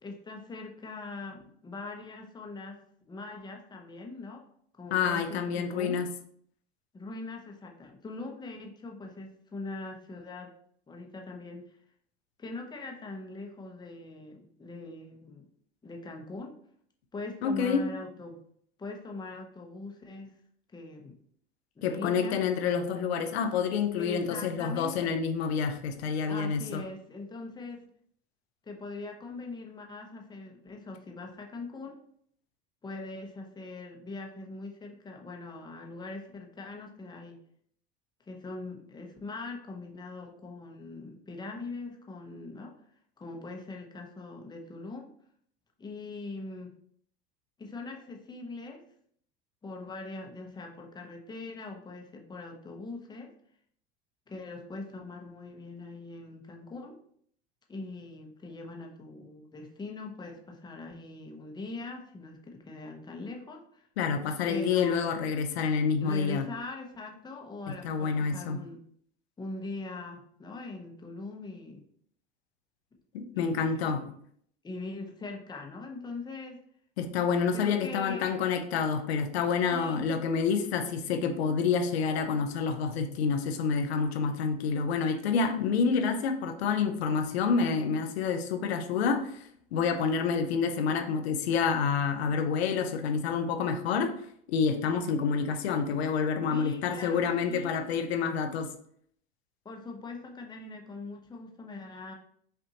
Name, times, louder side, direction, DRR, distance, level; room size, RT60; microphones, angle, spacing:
voice 1, 0.0-4.4 4.8-6.0 6.9-10.5 10.9-11.8 12.4-15.5 15.8-16.6 17.1-18.4 18.8-20.3 20.7-21.2 21.8-22.4 24.0-25.1 26.3-27.8 28.6-32.0 32.8-37.4 38.3-42.7 43.2-45.1 45.8-46.7 47.6-48.8 49.6-53.3 54.3-57.0 57.7-63.9 64.5-65.1 66.0-68.8 69.4-71.9 73.4-74.1 74.6-76.6 77.5-78.2 79.7-80.1 96.5-97.7 99.6-102.1, left 3 dB, 15° left, 1 dB, 0.8 m, -42 dB
voice 2, 4.9-6.1 17.4-17.8 21.8-26.8 64.0-66.4 67.8-68.6 73.1-74.0 77.0-94.1 94.5-98.7, left 6 dB, 80° left, 6 dB, 0.7 m, -28 dB
5.5 x 2.5 x 2.9 m, 0.64 s
hypercardioid pair, 95°, 31 cm